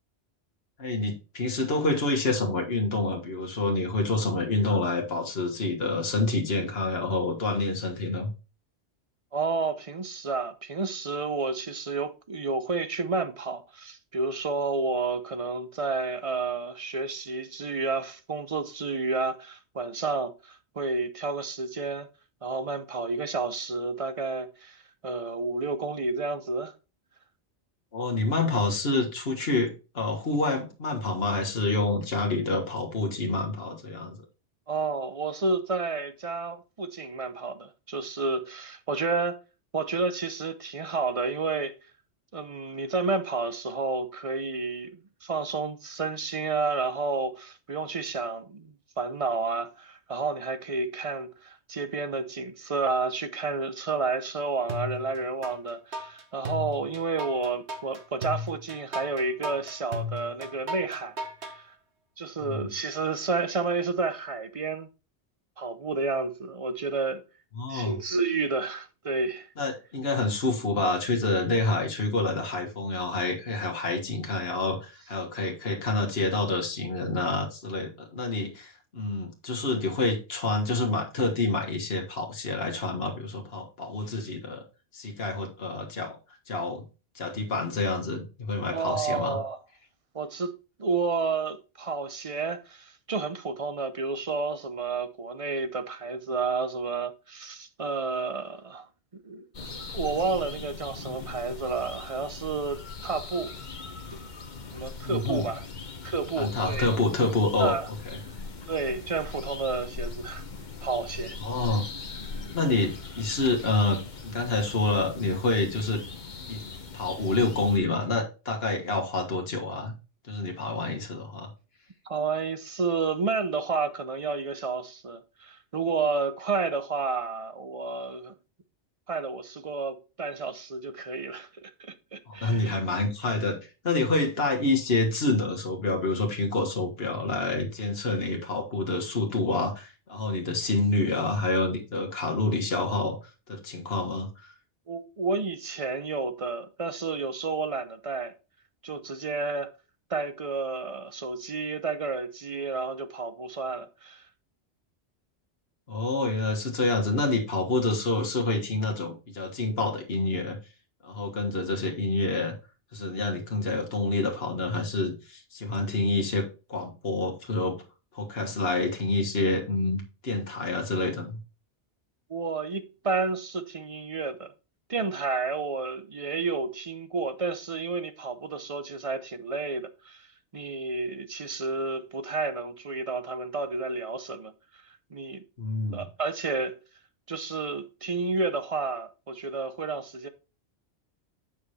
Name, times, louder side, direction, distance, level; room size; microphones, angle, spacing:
voice 1, 0.8-8.3 27.9-34.2 62.4-62.7 67.6-68.0 69.6-84.6 84.9-86.2 86.5-86.8 87.2-89.4 105.0-105.5 106.4-107.7 108.1-108.2 111.4-111.9 112.5-116.0 116.5-116.6 116.9-119.9 120.3-121.5 132.3-133.6 133.8-143.2 143.5-144.5 155.9-160.6 161.0-162.6 162.9-166.4 166.7-167.8 168.1-171.4 185.6-186.0, left 2 dB, 65° left, 1.8 m, -28 dB
voice 2, 9.3-22.1 22.4-26.7 34.7-39.4 39.7-41.8 42.3-61.1 61.4-61.7 62.2-64.9 65.6-67.2 67.7-69.5 88.7-89.6 90.1-103.6 104.1-104.3 104.7-105.6 106.0-106.9 107.6-107.9 108.7-110.4 110.8-111.4 122.0-128.3 129.1-132.8 144.9-148.3 148.8-149.7 150.1-154.3 172.3-174.5 174.9-180.3 180.5-185.4 185.9-186.8 187.3-190.3, right 4 dB, 35° right, 0.7 m, -31 dB
sound 1, 54.7-55.5 55.9-61.5, left 1 dB, 75° right, 1.5 m, -34 dB
sound 2, 99.5-117.8, left 4 dB, 45° left, 1.0 m, -40 dB
8.4 x 4.9 x 4.2 m
omnidirectional pair, 1.1 m